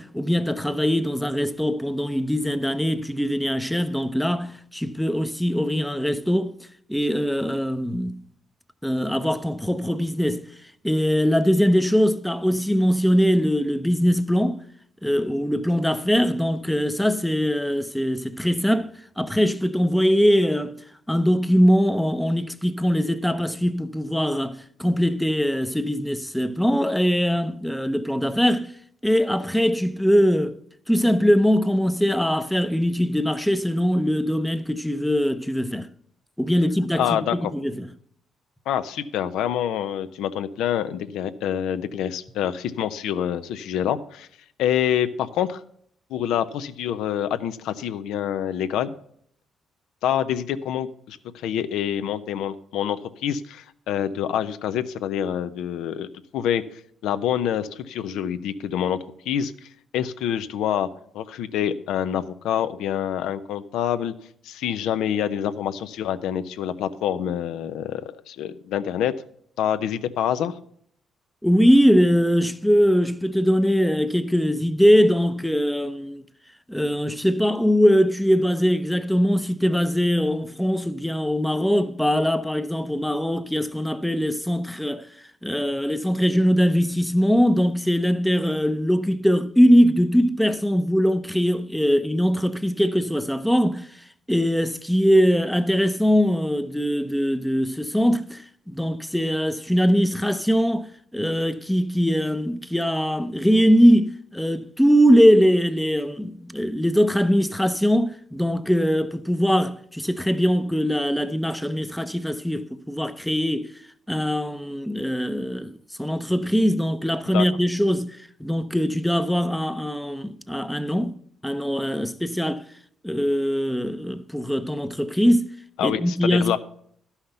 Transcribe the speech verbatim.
ou bien tu as travaillé dans un resto pendant une dizaine d'années, tu devenais un chef, donc là, tu peux aussi ouvrir un resto et euh, euh, avoir ton propre business. Et la deuxième des choses, tu as aussi mentionné le, le business plan euh, ou le plan d'affaires, donc euh, ça, c'est euh, c'est- c'est très simple. Après, je peux t'envoyer euh, un document en, en expliquant les étapes à suivre pour pouvoir euh, compléter euh, ce business plan et euh, euh, le plan d'affaires. Et après, tu peux euh, tout simplement commencer à faire une étude de marché selon le domaine que tu veux, tu veux faire, ou bien le type Ah, d'activité que tu d'accord. veux faire. Ah, super. Vraiment, euh, tu m'as donné plein d'éclair- euh, d'éclaircissements sur euh, ce sujet-là. Et par contre, pour la procédure euh, administrative ou bien légale, tu as des idées comment je peux créer et monter mon, mon entreprise euh, de A jusqu'à Z, c'est-à-dire euh, de, de trouver la bonne structure juridique de mon entreprise. Est-ce que je dois recruter un avocat ou bien un comptable? Si jamais il y a des informations sur Internet, sur la plateforme euh, sur- d'Internet, tu as des idées par hasard? Oui, euh, je peux, je peux te donner euh, quelques idées. Donc, euh, euh, je sais pas où euh, tu es basé exactement, si tu es basé en France ou bien au Maroc. Bah, là, par exemple, au Maroc, il y a ce qu'on appelle les centres, euh, les centres régionaux d'investissement. Donc, c'est l'interlocuteur unique de toute personne voulant créer euh, une entreprise, quelle que soit sa forme. Et euh, ce qui est intéressant euh, de, de, de ce centre, donc c'est euh, c'est une administration euh, qui, qui, euh, qui a réuni euh, tous les, les, les, euh, les autres administrations, donc euh, pour pouvoir, tu sais très bien que la, la démarche administrative à suivre pour pouvoir créer un, euh, son entreprise, donc la première des D'accord. choses, donc euh, tu dois avoir un, un, un, un nom, un nom euh, spécial euh, pour ton entreprise. Ah Et oui, donc, il y a, c'est-à-dire là.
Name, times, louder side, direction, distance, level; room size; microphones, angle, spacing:
voice 1, 0.0-8.2 8.8-10.5 10.8-14.6 15.0-20.8 21.1-28.8 29.0-30.6 30.9-35.9 36.4-37.9 71.4-76.2 76.7-85.1 85.4-113.7 114.1-122.6 123.0-125.5 125.8-126.6, equal, 5° left, 0.5 m, -21 dB
voice 2, 36.9-37.5 38.7-44.3 44.6-45.6 46.1-49.0 50.0-56.1 56.3-56.6 57.0-59.7 59.9-60.9 61.1-64.1 64.4-69.1 69.6-70.5 117.3-117.5 125.8-126.6, left 10 dB, 85° left, 0.6 m, -26 dB
11.5 x 5.7 x 6.7 m
cardioid pair, 90°, 0 cm